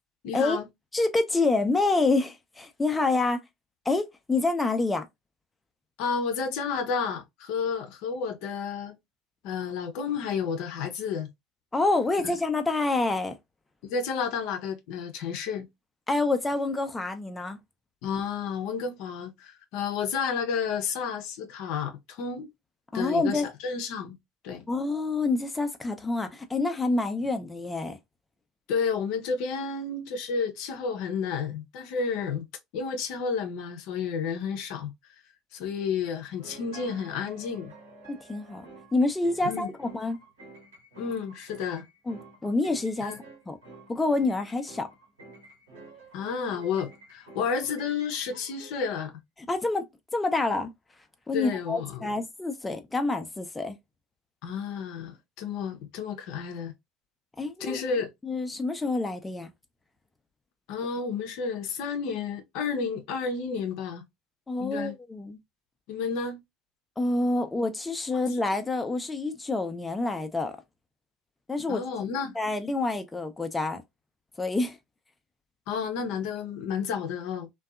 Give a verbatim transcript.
哎，你好，这个姐妹，你好呀！哎，你在哪里呀？啊、我在加拿大和和我的呃老公还有我的孩子。哦，我也在加拿大哎。你在加拿大哪个呃城市？哎，我在温哥华，你呢？啊，温哥华。呃，我在那个萨斯卡通的一哦，你在个小镇上。对，哦，你在萨斯卡通啊？哎，那还蛮远的耶。对，我们这边就是气候很冷，但是因为气候冷嘛，所以人很少，所以很清静，很安静。那挺好。你们是一家三嗯口吗？嗯，是的。嗯，我们也是一家三口，不过我女儿还小啊，我我儿子都十七岁了。啊，这么这么大了，我女儿对我才四岁，刚满四岁。啊，这么这么可爱的。哎，那这是你是什么时候来的呀？啊，我们是三年，二零二一年吧，应哦，该。你们呢？呃，我其实来的，我是一九年来的。但是我之前哦，那在另外一个国家，所以 哦，那来的蛮早的哦。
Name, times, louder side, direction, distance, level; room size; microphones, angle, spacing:
voice 1, 0.2-0.6 6.0-9.0 9.4-11.3 12.2-12.3 13.9-15.7 18.0-22.5 22.9-24.2 24.4-24.7 28.7-32.5 32.7-34.9 35.5-37.7 39.4-39.7 41.0-41.8 43.0-43.2 46.1-49.1 51.3-52.1 54.4-56.7 57.6-58.1 60.7-64.0 64.6-64.9 65.9-66.4 71.7-72.4 75.7-77.5, left 6 dB, 65° left, 0.6 m, -31 dB
voice 2, 0.9-3.4 3.9-5.1 11.7-13.3 16.1-17.6 22.9-23.5 24.7-28.0 38.1-38.7 38.9-40.2 42.1-43.1 43.5-43.6 43.9-44.9 49.5-49.9 50.1-50.7 51.3-53.8 57.4-57.8 58.2-59.5 64.5-65.4 67.0-70.6 71.5-71.8 72.4-73.8 74.4-74.8, left 3 dB, 15° left, 0.5 m, -27 dB
sound 1, 36.4-48.8, right 2 dB, 90° right, 1.0 m, -50 dB
2.6 x 2.3 x 2.3 m
hypercardioid pair, 70°, 0 cm